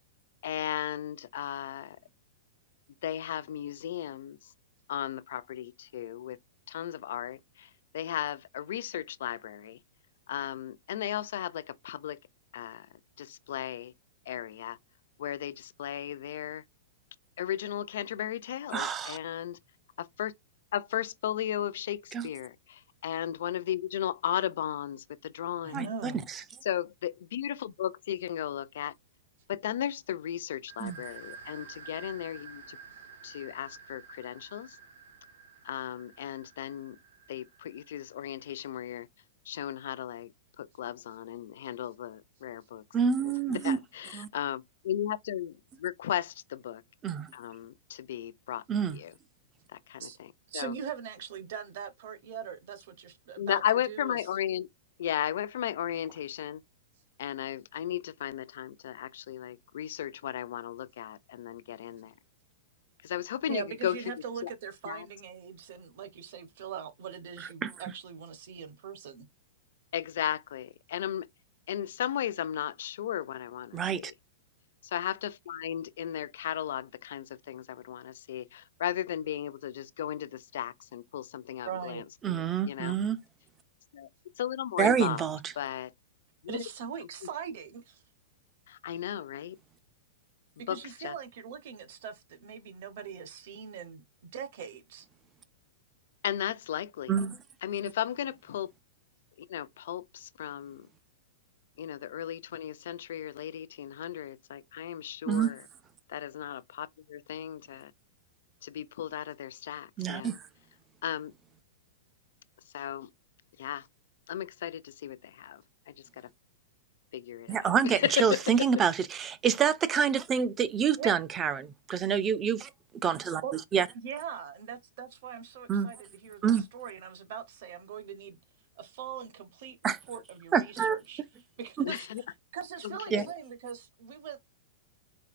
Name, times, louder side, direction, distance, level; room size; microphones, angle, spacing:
voice 1, 0.4-2.0 3.0-4.4 4.9-6.4 6.7-9.8 10.3-12.2 12.5-12.9 13.2-13.9 14.3-14.8 15.2-16.6 17.4-19.6 20.0-20.3 20.7-25.9 26.6-28.9 29.5-32.8 33.2-34.8 35.6-37.0 37.3-39.1 39.5-40.3 40.6-42.8 43.2-46.8 47.3-48.6 48.9-49.1 49.9-50.7 53.4-54.7 55.0-56.6 57.2-62.1 63.0-64.0 64.4-64.5 64.9-65.1 69.9-71.3 71.7-74.1 74.8-83.0 83.9-84.1 84.4-85.3 85.6-85.9 86.4-86.6 88.7-89.6 90.7-91.1 96.2-97.1 97.6-98.7 99.4-100.9 101.8-105.6 106.1-107.9 108.6-110.3 111.0-111.3 112.7-113.1 113.6-113.9 114.3-115.6 116.2-116.3 117.1-118.4 131.8-132.2 132.8-133.3, left 11 dB, 65° left, 0.4 m, -35 dB
voice 2, 18.7-19.2 22.1-22.3 25.7-26.4 30.8-31.0 42.9-43.8 44.1-44.3 47.0-47.3 48.7-49.0 67.6-67.7 73.7-74.1 82.2-83.2 84.8-85.5 97.1-97.3 105.3-105.5 110.0-110.4 117.5-122.7 123.0-123.4 123.7-123.9 125.7-125.9 126.4-126.6 129.8-130.0 130.5-131.0 133.1-133.2, right 7 dB, 15° right, 0.3 m, -27 dB
voice 3, 25.6-26.3 50.0-50.2 50.5-54.2 63.5-69.3 81.6-82.1 86.5-88.0 90.7-94.0 94.3-95.1 121.0-121.1 123.4-123.5 123.9-128.4 128.8-131.2 131.6-132.1 132.5-134.4, right 7 dB, 50° right, 0.9 m, -41 dB
sound 1, 30.7-38.1, right 6 dB, 75° right, 1.2 m, -50 dB
4.3 x 3.8 x 2.5 m
supercardioid pair, 175°, 0 cm